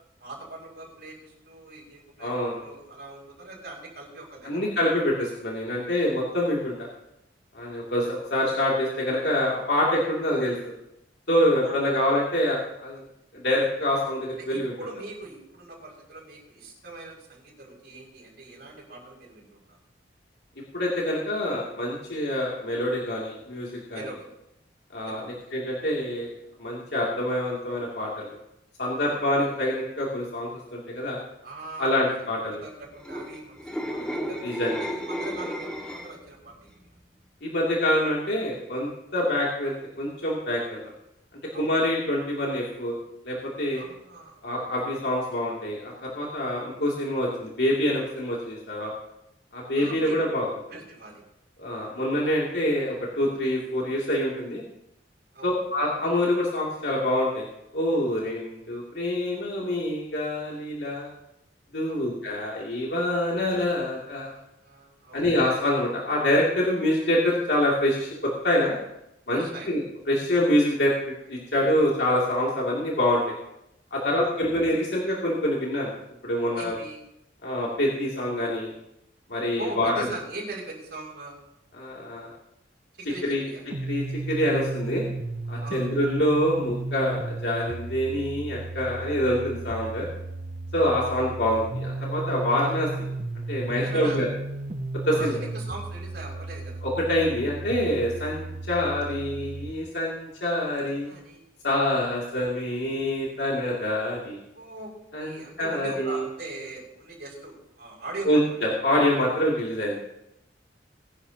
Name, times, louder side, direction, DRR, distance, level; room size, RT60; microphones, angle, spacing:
voice 1, 0.2-2.3 2.6-4.7 11.6-11.9 14.4-19.8 23.9-24.2 25.0-25.3 29.0-29.1 31.4-32.1 32.5-33.6 33.9-36.8 41.5-41.7 43.7-44.4 44.9-45.0 49.8-50.2 50.7-51.2 55.3-55.5 61.9-62.0 64.2-65.2 69.3-69.7 74.0-74.2 76.5-77.0 79.6-81.4 83.1-83.6 85.6-85.9 93.8-94.2 95.1-96.8 101.0-101.6 104.5-104.9 105.2-108.6, right 2 dB, 65° right, -3 dB, 6.1 m, -40 dB
voice 2, 2.2-2.6 4.4-6.9 7.5-10.5 11.3-13.0 13.3-14.7 20.7-24.0 24.9-25.2 25.5-26.3 26.6-28.4 28.8-31.2 31.8-32.6 34.4-34.7 37.4-40.8 41.6-43.0 43.2-43.8 44.4-48.9 49.5-50.5 51.6-54.6 55.4-57.5 57.7-61.1 61.7-64.3 65.1-68.7 69.3-73.3 73.9-75.9 76.2-76.7 77.4-78.7 79.3-80.1 81.8-82.3 83.3-83.4 83.9-85.0 85.5-90.1 90.7-92.9 93.5-94.3 95.1-95.4 97.0-101.1 101.6-104.4 105.1-106.2 108.2-108.4 108.8-110.0, left 1 dB, 75° left, -4 dB, 2.7 m, -26 dB
sound 1, 32.8-36.3 36.7-37.0, equal, 5° left, 1.9 m, -33 dB
sound 2, 83.7-99.7, right 2 dB, 40° right, 0.8 m, -34 dB
22.0 x 11.0 x 2.9 m, 0.84 s
head